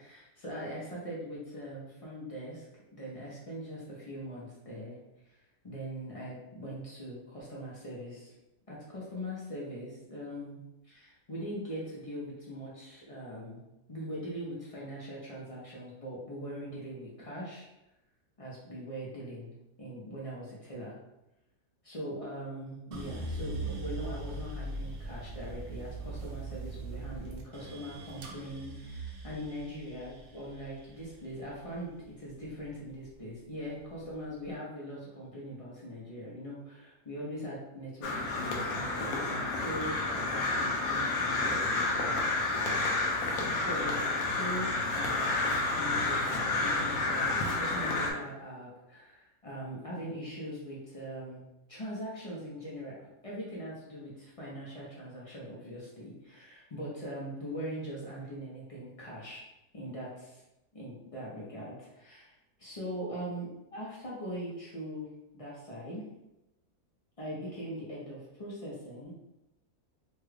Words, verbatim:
So I, I started with uh, front desk, then I spent just a few months there. Then I went to customer service. At customer service, um, we didn't get to deal with much. Um, we were dealing with financial transactions, but we weren't dealing with cash as we were dealing in when I was a teller. So um, yeah, so we know I was not handling cash directly. As customer service, we were handling customer complaint. And in Nigeria, unlike this place, I found it is different in this place. Yeah, customers, we have a lot to complain about in Nigeria. You know, we always had network um, having issues with um, transactions in general. Everything has to do with financial transaction, obviously. But um, we weren't just handling anything cash in that in that regard. So um, after going through that side, I became the head of processing.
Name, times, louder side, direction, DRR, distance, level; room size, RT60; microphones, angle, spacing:
voice 1, 0.0-2.6 2.9-5.0 5.6-8.3 8.7-10.6 10.9-13.6 13.9-17.7 18.4-19.5 19.8-21.0 21.8-42.3 42.5-51.4 51.7-59.5 59.7-60.3 60.7-62.3 62.6-65.1 65.3-66.0 67.2-69.1, equal, 50° left, -6 dB, 0.4 m, -41 dB
sound 1, 22.9-33.1 33.6-34.3, right 2 dB, 75° right, 0.5 m, -41 dB
Crow, 38.0-48.1, left 2 dB, 75° left, 1.0 m, -30 dB
3.0 x 2.3 x 3.2 m, 0.94 s
omnidirectional pair, 1.6 m